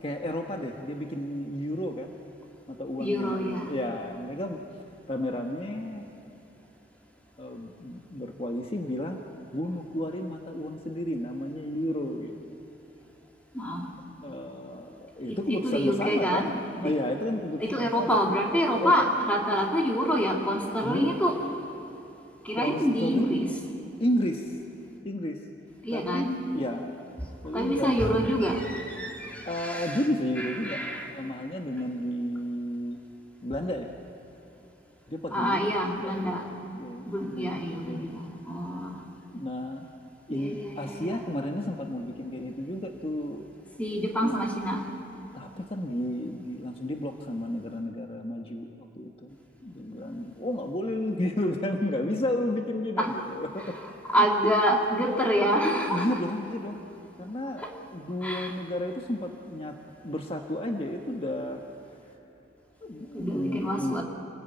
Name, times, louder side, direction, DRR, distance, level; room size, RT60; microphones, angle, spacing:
voice 1, 0.0-2.1 2.7-4.6 5.1-6.2 7.4-9.2 9.5-12.6 14.2-16.5 16.8-18.2 18.7-19.1 20.8-21.2 22.6-23.5 24.0-24.6 25.0-25.4 25.9-27.0 27.4-27.9 29.4-30.8 31.1-33.0 33.4-33.9 35.1-38.1 39.3-39.9 40.3-43.5 44.2-44.5 45.3-49.4 49.6-53.8 54.1-54.3 54.7-54.8 55.9-56.8 57.2-61.6 62.8-64.0, left 1 dB, 35° left, 2 dB, 1.3 m, -32 dB
voice 2, 3.0-3.7 13.5-13.9 15.3-16.5 17.6-21.3 22.4-23.5 25.8-26.4 27.2-30.0 30.4-31.1 35.3-36.4 37.1-39.0 40.3-41.1 43.8-44.9 53.0-53.1 54.1-56.1 57.6-57.7 58.2-58.5 63.1-64.0, equal, 10° left, -1 dB, 2.7 m, -27 dB
28.5 x 20.0 x 9.2 m, 3.0 s
head